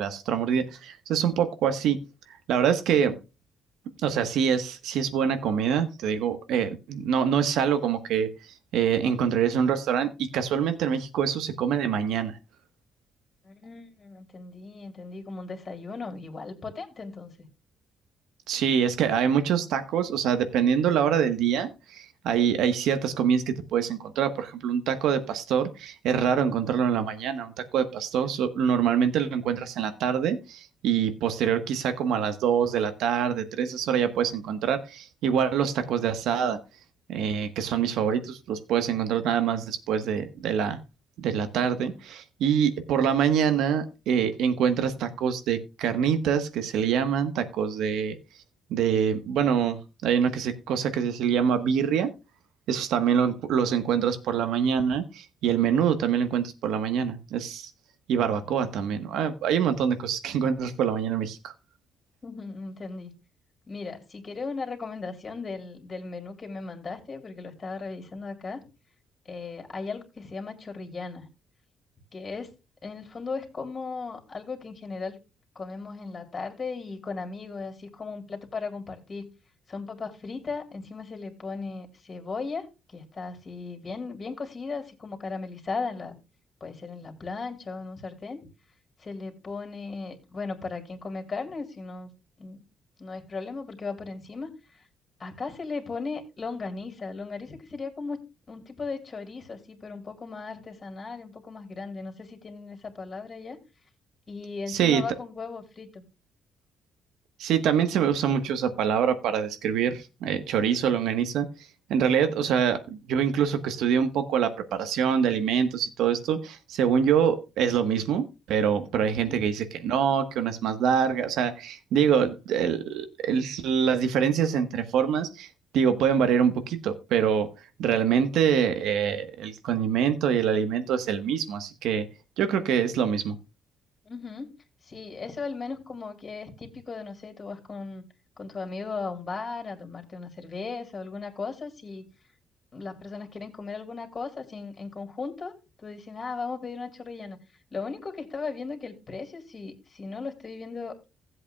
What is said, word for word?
das otra mordida. Entonces es un poco así. La verdad es que, o sea, sí es, sí es buena comida, te digo, eh, no, no es algo como que eh, encontrarías en un restaurante y casualmente en México eso se come de mañana. Mm, entendí, entendí como un desayuno, igual potente entonces. Sí, es que hay muchos tacos, o sea, dependiendo la hora del día, hay, hay ciertas comidas que te puedes encontrar. Por ejemplo, un taco de pastor es raro encontrarlo en la mañana. Un taco de pastor so- normalmente lo encuentras en la tarde y posterior quizá como a las dos de la tarde, tres, esa hora ya puedes encontrar. Igual los tacos de asada, eh, que son mis favoritos, los puedes encontrar nada más después de, de la, de la tarde. Y por la mañana eh, encuentras tacos de carnitas, que se le llaman, tacos de de, bueno, hay una que se, cosa que se le llama birria, esos también lo- los encuentras por la mañana, y el menudo también lo encuentras por la mañana, es, y barbacoa también, ¿no? Ah, hay un montón de cosas que encuentras por la mañana en México. Entendí. Mira, si quieres una recomendación del, del menú que me mandaste, porque lo estaba revisando acá, eh, hay algo que se llama chorrillana, que es, en el fondo es como algo que en general comemos en la tarde y con amigos, así como un plato para compartir. Son papas fritas, encima se le pone cebolla, que está así bien, bien cocida, así como caramelizada, en la, puede ser en la plancha o en un sartén. Se le pone, bueno, para quien come carne, si no, mm, no es problema porque va por encima. Acá se le pone longaniza, longaniza que sería como un tipo de chorizo así, pero un poco más artesanal, un poco más grande. No sé si tienen esa palabra ya. Y encima Sí, va ta- con huevo frito. sí, también se me usa mucho esa palabra para describir eh, chorizo, longaniza. En realidad, o sea, yo incluso que estudié un poco la preparación de alimentos y todo esto, según yo es lo mismo, pero, pero hay gente que dice que no, que una es más larga. O sea, digo, el- el- las diferencias entre formas, digo, pueden variar un poquito, pero realmente eh, el condimento y el alimento es el mismo, así que yo creo que es lo mismo. Ujú. Sí, eso al menos como que es típico de, no sé, tú vas con, con tu amigo a un bar a tomarte una cerveza o alguna cosa, si las personas quieren comer alguna cosa así en, en conjunto, tú dices, ah, vamos a pedir una chorrillana. Lo único que estaba viendo que el precio, si, si no lo estoy viendo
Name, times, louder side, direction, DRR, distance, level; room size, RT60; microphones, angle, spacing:
voice 1, 0.0-2.0 2.5-3.1 4.0-8.3 8.7-12.3 18.5-36.6 37.1-40.8 41.2-48.2 48.7-52.1 52.7-57.7 58.1-61.5 104.7-105.0 107.4-111.5 111.9-127.5 127.8-132.1 132.4-133.4, right 8 dB, 85° right, 9 dB, 1.2 m, -25 dB
voice 2, 13.4-17.5 42.8-42.9 62.2-63.1 63.7-68.7 69.2-71.3 72.1-72.5 72.8-75.2 75.5-79.3 79.7-86.2 86.6-88.5 89.0-92.1 92.4-92.6 93.0-94.9 95.2-98.2 98.5-103.6 104.3-106.0 112.4-112.6 119.2-119.5 134.0-134.5 134.8-138.0 138.4-142.1 142.7-145.5 145.8-147.4 147.7-151.0, left 4 dB, 35° left, 4 dB, 2.8 m, -37 dB
16.0 x 7.9 x 2.3 m, 0.28 s
cardioid pair, 90°, 0 cm